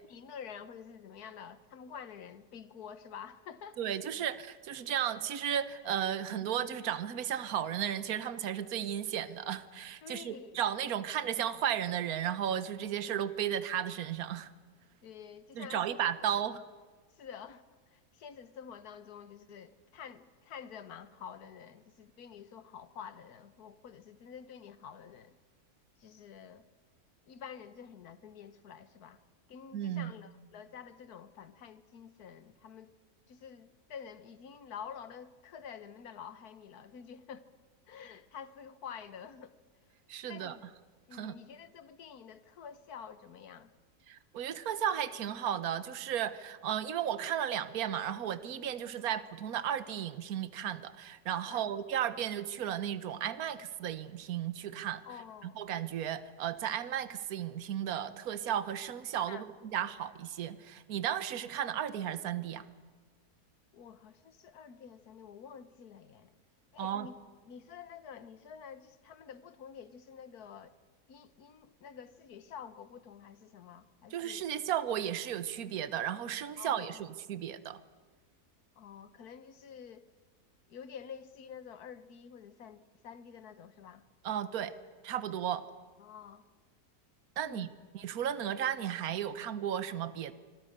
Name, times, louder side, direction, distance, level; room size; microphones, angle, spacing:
voice 1, 0.1-3.8 10.0-10.6 15.0-16.0 17.2-17.6 17.9-25.4 26.0-26.7 27.3-29.2 29.5-32.9 33.3-37.5 37.9-39.6 40.3-40.6 41.1-43.7 49.0-49.2 51.5-51.7 55.0-55.6 59.3-59.5 63.7-66.3 66.7-67.1 67.4-70.7 71.1-74.5 76.6-77.0 78.8-80.1 80.7-84.0 86.0-86.5 87.4-87.7, left 7 dB, 75° left, 1.7 m, -48 dB
voice 2, 3.8-14.5 15.5-16.6 29.7-30.1 40.1-40.6 41.1-41.3 44.1-55.0 55.4-62.6 66.8-67.1 74.1-77.8 84.2-84.7 85.0-85.7 87.4-87.7 87.9-90.3, right 10 dB, 70° right, 1.5 m, -34 dB
25.5 x 23.5 x 6.6 m
omnidirectional pair, 1.6 m